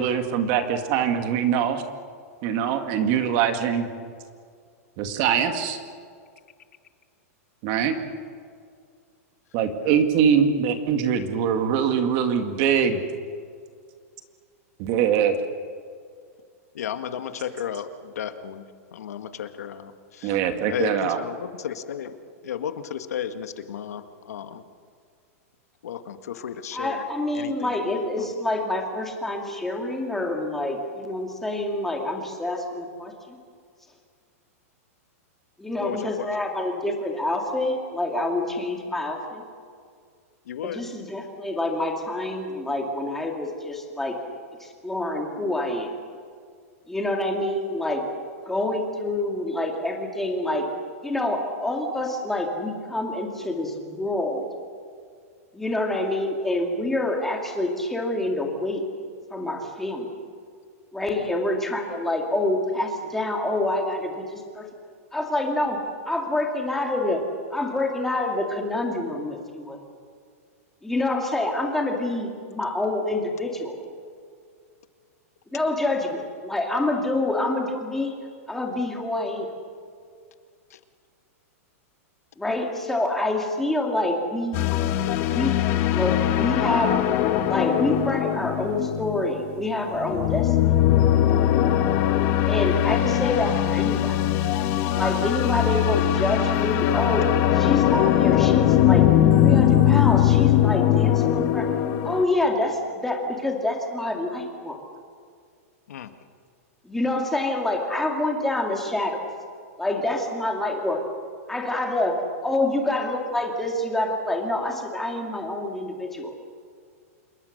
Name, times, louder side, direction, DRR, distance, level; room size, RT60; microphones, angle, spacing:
voice 1, 0.0-1.8 2.4-3.9 5.0-5.8 7.6-8.0 9.5-13.1 14.8-15.4 20.2-21.2, right 8 dB, 35° right, 7 dB, 2.2 m, -23 dB
voice 2, 16.7-18.6 18.9-20.4 20.7-22.2 22.4-24.6 25.8-27.1 27.3-28.3 35.8-36.3 40.4-40.8 61.2-61.3 80.7-80.8 105.9-106.1, left 9 dB, 85° left, 8 dB, 1.8 m, -34 dB
voice 3, 26.7-33.4 35.6-39.4 40.6-44.2 44.6-45.9 46.9-48.0 48.5-50.7 51.0-54.4 55.5-58.8 59.3-60.1 60.9-64.7 65.1-65.8 66.1-67.2 67.5-69.8 70.8-73.8 75.5-78.2 78.5-79.5 82.4-84.7 85.2-87.0 87.4-90.6 92.5-94.2 94.9-97.2 97.5-99.1 99.4-101.7 102.0-104.8 106.8-109.2 109.8-111.0 111.5-116.3, left 1 dB, 5° left, 1 dB, 2.5 m, -27 dB
sound 1, 84.5-102.2, left 12 dB, 30° left, 1.3 m, -21 dB
27.5 x 23.0 x 6.7 m, 2.1 s
supercardioid pair, 170°, 8 cm